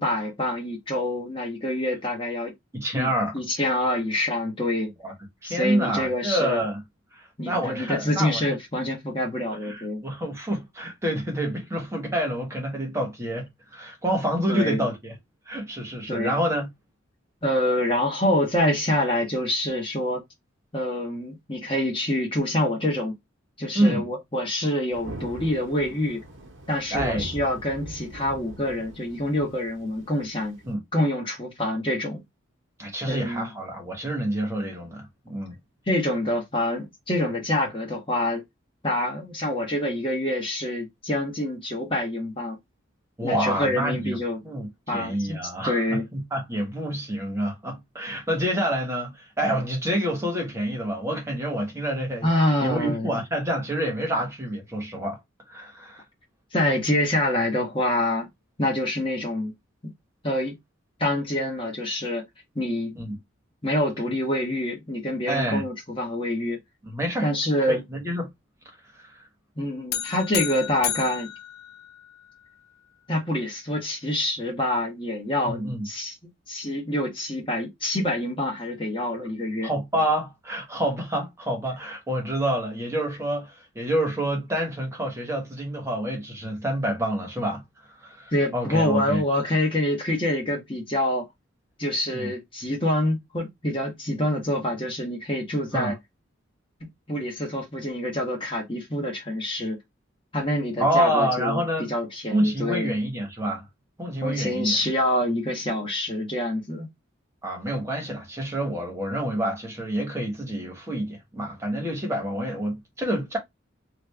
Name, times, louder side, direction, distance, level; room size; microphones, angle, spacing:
voice 1, 0.0-2.5 2.9-3.1 3.3-4.9 5.4-6.6 7.4-10.0 14.5-14.9 16.1-16.4 17.4-20.2 20.7-23.1 23.6-26.2 26.7-30.6 30.9-32.2 33.1-33.5 35.9-38.4 38.8-42.6 43.2-44.4 44.9-45.4 45.6-46.0 52.2-53.1 56.5-58.3 58.6-59.5 59.8-59.9 60.2-60.5 61.0-62.2 62.5-62.9 63.6-66.6 67.2-67.8 69.6-71.3 73.1-76.1 76.5-79.7 88.3-91.3 91.8-95.9 97.1-99.8 100.3-102.9 104.2-106.9, left 1 dB, 25° left, 1.2 m, -26 dB
voice 2, 2.7-3.3 5.0-5.1 5.4-6.8 7.1-8.6 9.5-15.1 15.5-16.7 23.7-24.1 26.9-27.3 30.6-30.8 32.8-35.5 43.2-55.2 55.5-56.0 62.9-63.2 65.3-65.6 66.8-67.3 67.7-68.3 69.0-69.2 75.4-75.9 79.6-87.6 88.0-89.2 92.1-92.3 95.7-95.9 100.8-101.9 102.3-103.6 104.0-104.8 107.4-113.4, right 1 dB, 15° right, 1.1 m, -27 dB
Thunder, 24.9-30.7, right 1 dB, 70° right, 0.9 m, -41 dB
sound 1, 69.9-72.4, left 10 dB, 50° left, 0.4 m, -32 dB
3.3 x 2.4 x 3.2 m
head